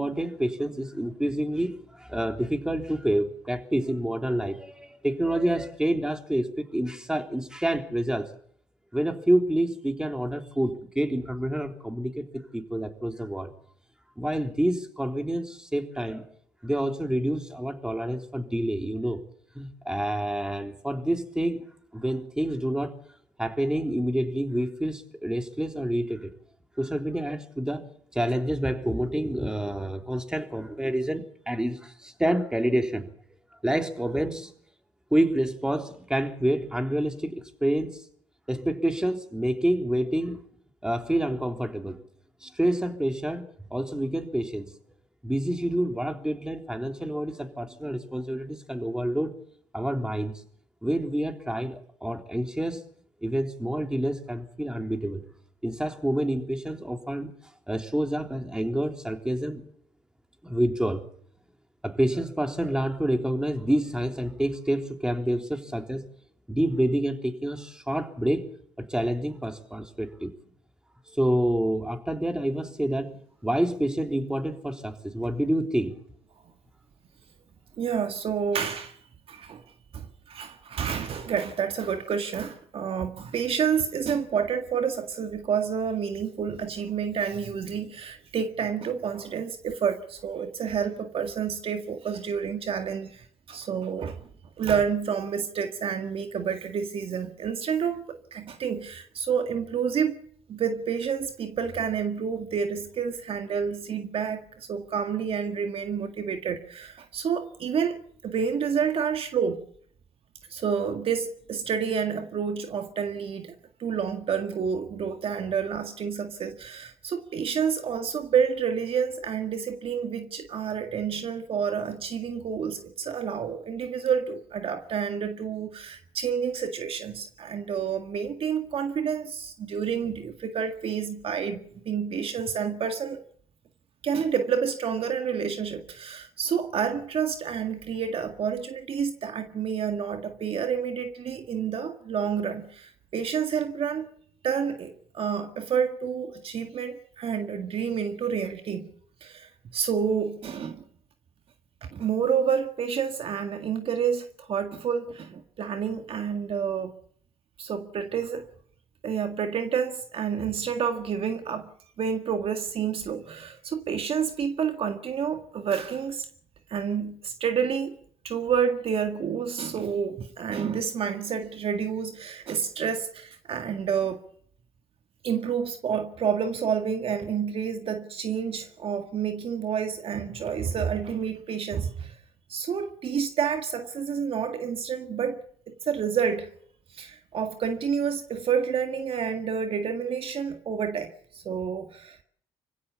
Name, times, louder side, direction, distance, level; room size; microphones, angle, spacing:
voice 1, 0.0-8.3 8.9-13.5 14.2-16.2 16.6-19.2 19.6-21.7 21.9-23.0 23.4-26.3 26.8-27.9 28.1-33.1 33.6-34.5 35.1-38.0 38.5-40.4 40.8-42.0 42.4-44.7 45.2-49.4 49.7-50.4 50.8-52.8 53.2-55.2 55.6-57.3 57.7-59.6 60.4-61.0 61.8-66.1 66.5-68.5 68.8-70.3 71.1-73.2 73.4-76.0, right 1 dB, 5° right, 3.5 m, -28 dB
voice 2, 77.8-79.0 79.3-79.6 79.9-94.2 94.6-100.2 100.5-109.6 110.5-113.5 113.8-133.2 134.0-144.1 144.4-148.9 149.2-150.8 151.8-156.9 157.6-158.5 159.0-161.7 162.0-166.3 166.7-168.0 168.2-174.2 175.2-182.2 182.5-185.4 185.7-186.5 186.9-192.2, right 7 dB, 55° right, 1.9 m, -29 dB
25.5 x 16.0 x 7.2 m
supercardioid pair, 60°, 11 cm